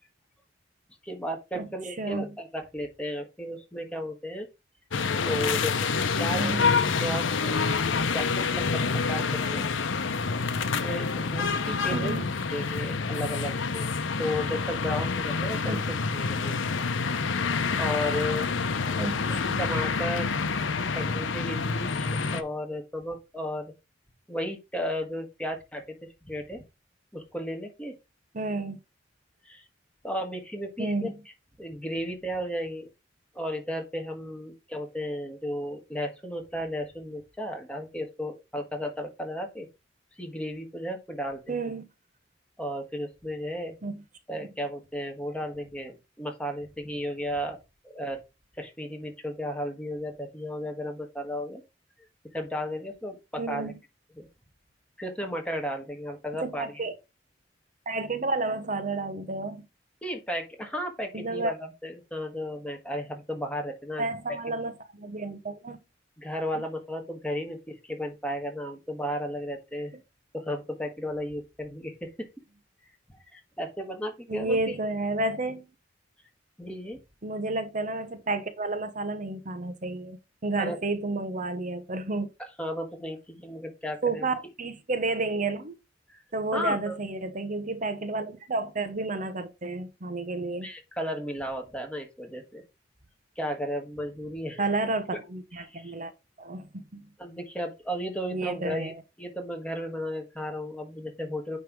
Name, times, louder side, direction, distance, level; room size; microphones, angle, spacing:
voice 1, 1.0-4.5 5.2-6.5 7.0-7.6 8.1-8.8 9.1-9.6 10.6-12.3 12.5-13.9 14.2-16.9 17.8-18.5 19.0-19.1 19.6-20.3 20.9-23.7 24.3-26.6 27.1-27.9 29.4-29.6 30.0-31.1 31.6-32.9 33.3-39.7 40.2-41.6 42.6-43.7 44.3-47.6 47.8-48.2 48.6-51.6 52.3-53.7 54.2-54.3 55.0-56.8 60.0-64.4 66.2-70.0 70.3-72.3 73.3-74.8 76.6-77.0 80.6-80.8 82.4-84.2 86.1-86.2 86.5-86.9 90.6-92.6 93.3-94.6 95.7-95.9 97.2-98.9 99.2-101.6, equal, 5° left, 1.7 m, -34 dB
voice 2, 2.0-2.4 6.3-6.6 11.9-12.2 15.7-15.8 19.0-19.6 28.3-28.8 30.8-31.2 41.5-41.9 43.8-44.0 53.4-53.8 56.4-56.9 57.9-59.7 61.1-61.5 64.0-65.8 66.5-66.6 74.3-75.7 77.2-80.2 80.4-82.3 84.0-85.7 86.3-90.7 94.6-96.1 96.4-97.1 98.3-98.9, right 2 dB, 45° right, 1.0 m, -31 dB
sound 1, 4.9-22.4, left 4 dB, 90° left, 0.8 m, -27 dB
9.5 x 3.4 x 4.7 m
head